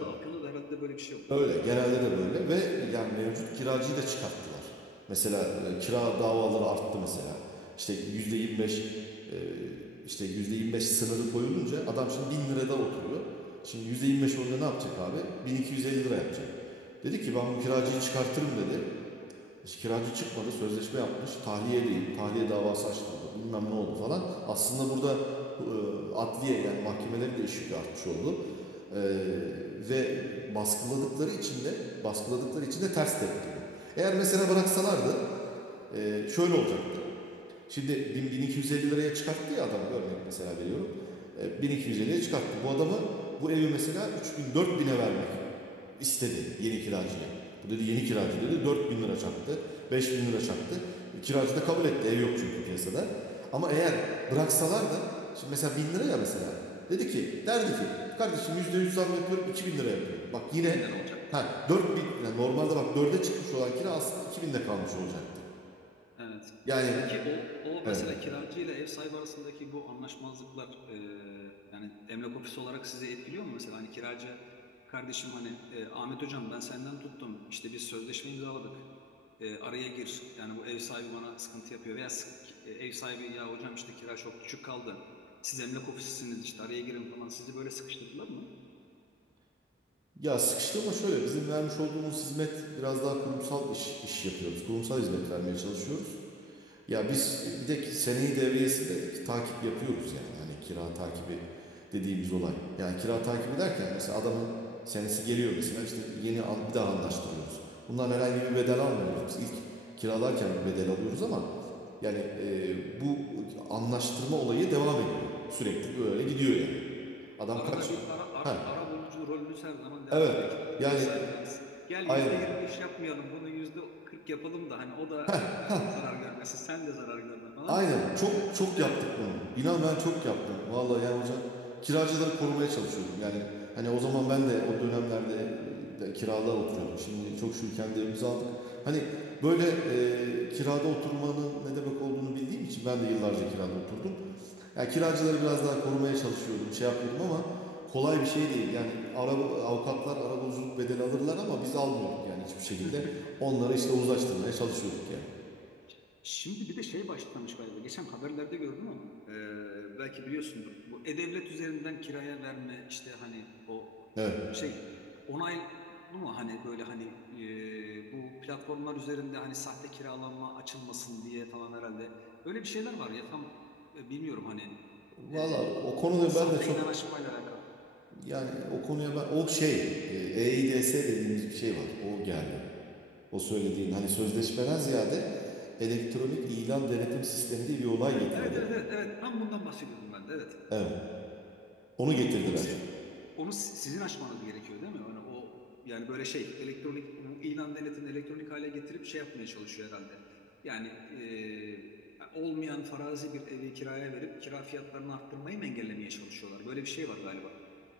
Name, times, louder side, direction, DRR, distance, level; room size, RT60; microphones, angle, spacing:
voice 1, 0.0-1.5 17.8-18.0 60.6-61.2 66.2-66.5 66.9-74.4 74.9-78.8 79.4-85.0 85.4-88.5 117.5-120.5 120.9-121.6 121.9-128.4 128.8-129.0 152.5-153.0 155.9-156.0 156.2-163.9 164.5-165.6 166.1-172.1 172.4-173.5 173.9-174.7 175.3-175.8 176.3-177.6 188.1-190.5 192.1-192.8 193.4-200.4 200.6-201.9 202.2-207.5, left 4 dB, 75° left, 8 dB, 0.6 m, -40 dB
voice 2, 1.3-4.7 5.1-7.4 7.8-8.8 9.3-13.3 13.6-16.5 17.0-18.9 19.6-25.3 25.6-35.2 35.9-37.0 37.7-43.1 43.4-45.3 45.9-47.3 47.6-55.1 55.3-56.5 56.9-57.9 58.2-60.8 61.3-65.4 66.7-67.0 67.8-68.0 90.2-96.1 96.9-101.4 101.9-104.5 104.9-109.6 110.0-111.5 112.0-116.8 117.4-117.6 118.4-118.6 120.1-120.4 120.8-121.2 122.1-122.4 125.3-125.9 127.7-131.4 131.8-147.5 147.9-153.0 153.4-155.3 164.2-164.4 175.2-176.8 178.1-182.6 183.3-185.3 185.6-188.7 190.7-190.9 192.0-192.6, right 1 dB, 20° right, 1 dB, 0.8 m, -31 dB
12.5 x 7.3 x 4.0 m, 2.8 s
head